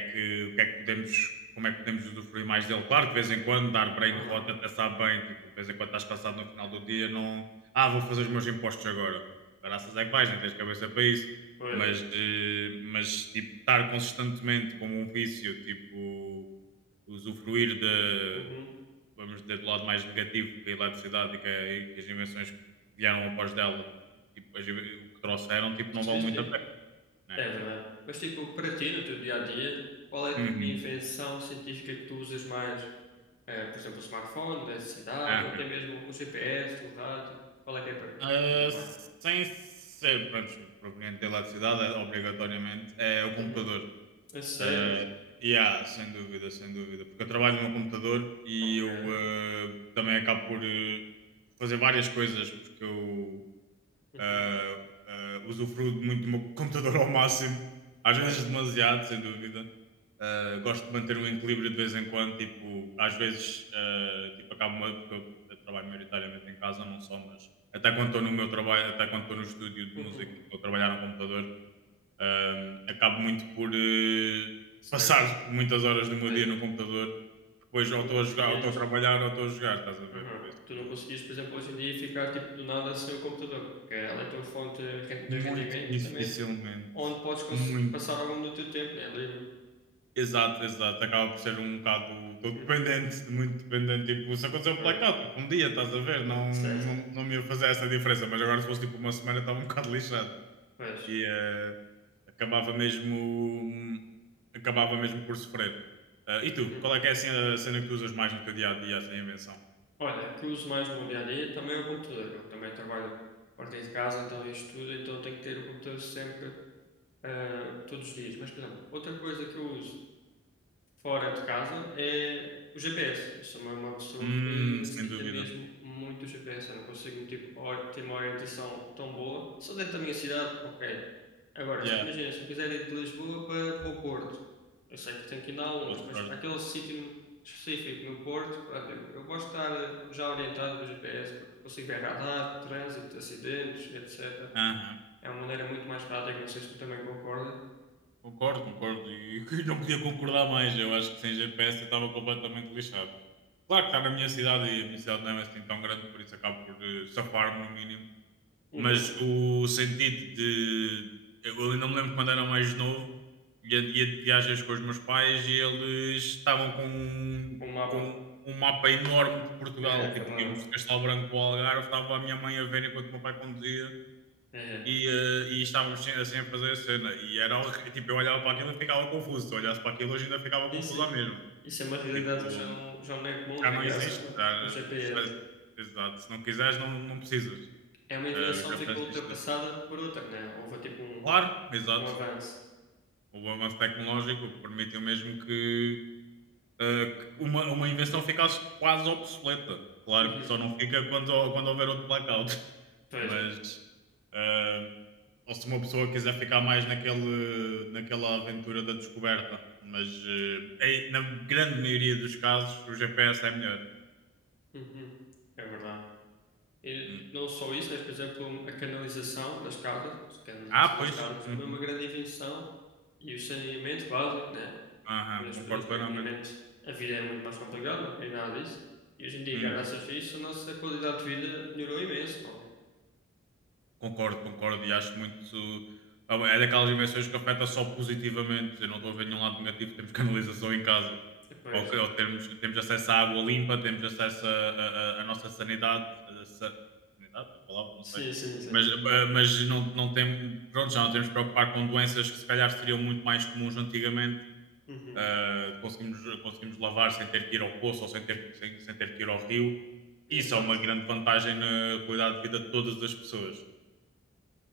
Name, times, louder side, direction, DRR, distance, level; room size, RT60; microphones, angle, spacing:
voice 1, 0.0-5.2 5.6-7.4 7.7-9.2 9.6-11.3 11.7-16.4 17.1-18.5 19.2-22.5 23.0-23.8 24.5-26.6 27.3-27.4 30.4-30.7 35.3-35.6 38.2-38.8 39.2-39.5 40.0-43.8 44.6-45.1 45.4-51.0 51.6-52.5 52.8-53.4 54.2-54.8 55.1-57.6 58.0-59.7 60.2-64.3 64.6-65.2 65.7-67.4 67.7-70.3 70.6-71.5 72.2-74.5 74.9-77.1 77.7-80.9 85.3-86.9 87.5-87.9 90.2-100.3 101.1-101.7 102.4-104.0 104.6-105.7 106.3-109.6 124.2-125.5 131.8-132.0 135.8-136.3 144.5-145.0 148.2-153.1 153.7-158.0 158.8-161.1 161.4-163.1 163.6-167.6 167.9-168.1 168.4-170.1 170.4-173.9 174.9-181.4 182.1-182.6 183.6-184.8 185.1-185.3 185.8-187.7 188.3-189.4 191.2-192.0 193.3-196.0 196.8-199.8 200.1-202.6 203.2-203.8 204.3-204.9 205.5-213.8 217.1-217.2 220.7-221.8 225.1-226.3 229.5-229.7 234.0-235.8 236.3-241.2 241.7-246.7 247.2-248.2 248.7-254.4 255.1-259.7 260.3-263.6, right 6 dB, 80° right, 10 dB, 0.4 m, -30 dB
voice 2, 18.3-18.7 26.1-26.4 27.3-29.8 30.1-32.9 33.5-37.2 37.7-38.1 38.7-38.9 43.4-43.6 44.3-44.9 48.8-49.1 54.1-54.4 58.2-58.3 69.9-70.3 74.8-75.1 76.2-76.4 77.9-78.1 78.4-78.6 80.1-80.4 80.7-83.6 83.9-86.3 86.9-89.4 92.5-92.9 94.8-95.0 96.5-96.9 100.8-101.1 106.6-106.8 110.0-113.1 113.6-116.5 117.2-120.0 121.0-122.5 122.7-130.5 130.8-131.0 131.5-134.3 134.9-137.1 137.4-141.3 141.6-144.5 145.2-147.5 158.7-159.0 167.6-168.0 169.8-170.5 174.5-174.8 180.7-181.1 181.6-184.4 184.6-185.2 188.1-191.2 192.0-192.6 200.2-200.5 203.1-203.3 214.7-215.1 215.6-216.0 216.8-217.1 217.3-222.6 223.2-224.7 225.4-226.5 226.8-228.8 229.2-232.7 241.6-241.9 248.0-248.7 254.9-255.2 260.3-260.6, left 2 dB, 40° left, 1 dB, 0.9 m, -37 dB
6.7 x 5.6 x 2.7 m, 1.2 s
head